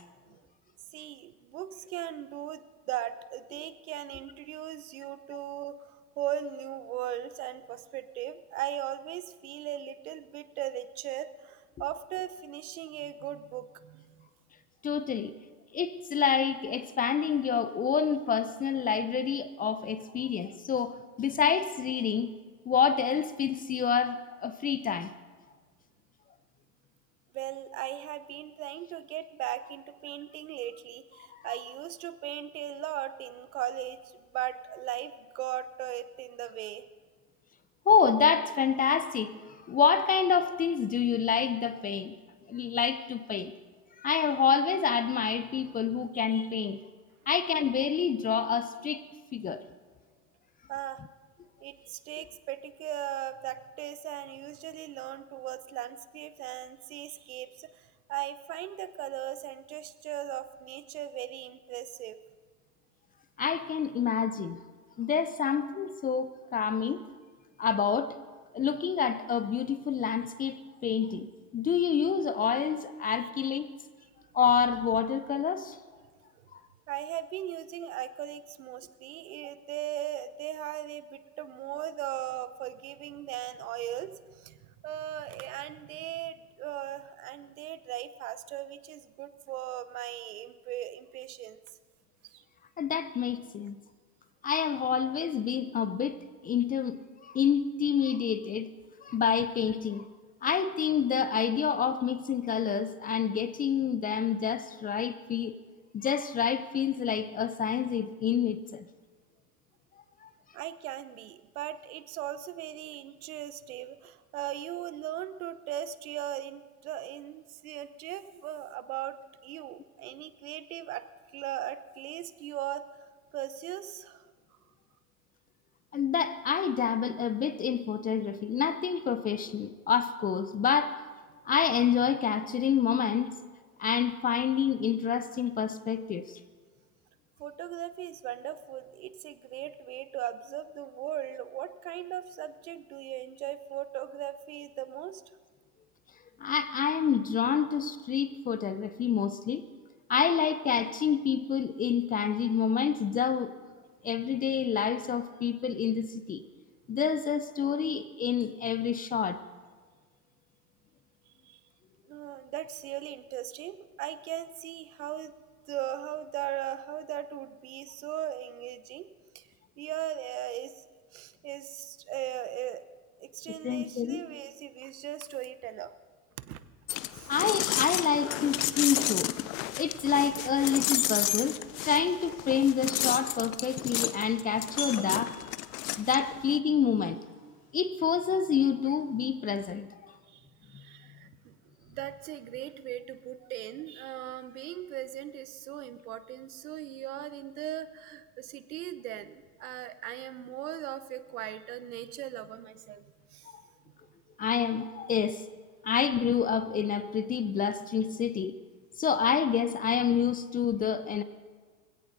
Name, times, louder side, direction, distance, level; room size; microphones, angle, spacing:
voice 1, 0.9-14.3 27.3-36.8 50.7-51.0 51.6-62.2 76.9-91.6 92.2-92.4 110.5-121.0 121.3-122.8 123.3-124.3 137.4-145.2 161.4-161.6 162.1-165.3 165.7-169.1 169.3-169.5 169.8-170.7 171.1-172.8 173.2-175.9 176.4-176.6 177.1-177.3 185.9-186.0 190.3-203.0 203.3-203.5, right 12 dB, 70° right, 0.9 m, -38 dB
voice 2, 14.8-15.3 15.7-22.3 22.7-25.1 31.3-31.5 37.9-39.4 39.7-42.1 42.5-43.5 44.0-46.8 47.3-49.0 49.3-49.6 63.4-64.6 65.0-67.0 67.6-68.2 68.5-70.6 70.8-71.3 71.5-73.7 74.3-75.8 76.5-76.6 92.8-93.7 94.4-96.2 96.4-98.7 99.0-100.1 100.4-105.5 105.9-108.8 110.2-110.3 125.9-131.0 131.5-133.3 133.8-136.4 146.4-149.6 150.1-153.5 154.0-156.4 156.9-159.4 173.6-174.2 177.3-179.3 179.8-181.6 181.8-185.4 186.0-187.2 187.7-189.9 203.5-203.6 204.4-205.4 205.8-208.5 209.0-211.2, left 7 dB, 20° left, 0.5 m, -28 dB
sound 1, 176.9-186.6, left 18 dB, 60° left, 0.7 m, -32 dB
sound 2, 182.7-189.4, left 5 dB, 75° left, 4.2 m, -47 dB
25.0 x 16.5 x 2.7 m
hypercardioid pair, 95°, 46 cm